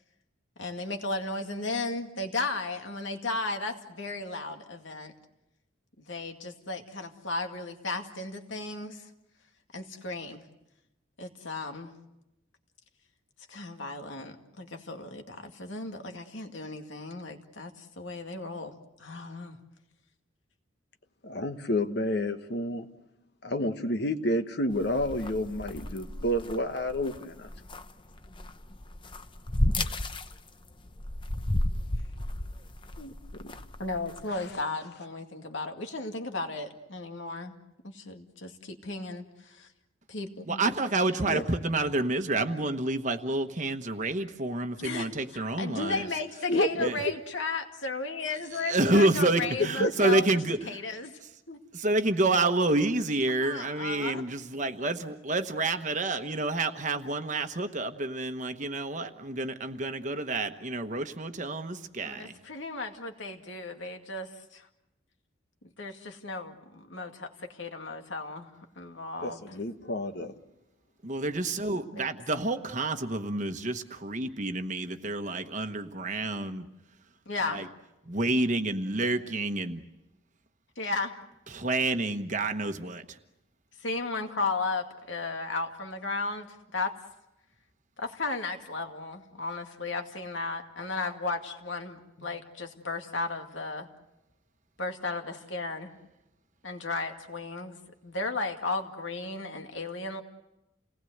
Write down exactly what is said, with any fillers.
and they make a lot of noise, and then they die. And when they die, that's a very loud event. They just like kind of fly really fast into things and scream. It's um, it's kind of violent. Like I feel really bad for them, but like I can't do anything. Like that's the way they roll. I don't know. I don't feel bad for them. I want you to hit that tree with all your might, just bust wide open. No, it's really sad when we think about it. We shouldn't think about it anymore. We should just keep pinging people. Well, I thought I would try to put them out of their misery. I'm willing to leave like little cans of Raid for them if they want to take their own lives. Do they make cicada Raid traps? Are we Israel? so, they, so they can cicadas. So they can go out a little easier. I mean, just like let's let's wrap it up. You know, have have one last hookup, and then like you know what, I'm gonna I'm gonna go to that you know Roach Motel in the sky. That's pretty much what they do. They just there's just no motel cicada motel involved. That's a new product. Well, they're just so that the whole concept of them is just creepy to me. That they're like underground, yeah, like waiting and lurking and yeah. planning God knows what. Seeing one crawl up uh, out from the ground, that's that's kind of next level, honestly. I've seen that. And then I've watched one like just burst out of the burst out of the skin and dry its wings. They're like all green and alien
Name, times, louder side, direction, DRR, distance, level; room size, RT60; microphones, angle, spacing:
voice 1, 0.6-5.1 6.1-9.0 9.7-10.4 11.2-11.9 13.5-18.7 19.0-19.6 33.8-37.6 37.8-39.7 40.1-40.6 44.8-51.2 51.5-51.6 53.4-54.2 62.0-64.7 65.8-69.4 71.9-72.0 77.3-77.7 80.8-81.2 83.8-86.9 88.0-93.9 94.8-95.9 96.6-97.8 98.0-100.2, left 3 dB, 70° left, 4 dB, 2.2 m, -35 dB
voice 2, 21.2-22.9 23.4-27.5 33.0-33.1 33.4-33.5 34.3-34.4 40.6-40.7 41.2-41.5 46.5-46.9 49.6-50.2 69.2-70.3, left 1 dB, 55° left, 8 dB, 1.1 m, -30 dB
sound 1, 24.7-34.6, left 1 dB, 25° left, 0.8 m, -33 dB
voice 3, 40.5-46.0 46.8-46.9 48.7-50.6 51.7-62.3 71.0-76.6 77.5-77.6 78.1-79.8 81.5-83.0, right 2 dB, 40° right, 7 dB, 1.2 m, -28 dB
29.0 x 19.0 x 8.0 m, 0.94 s
head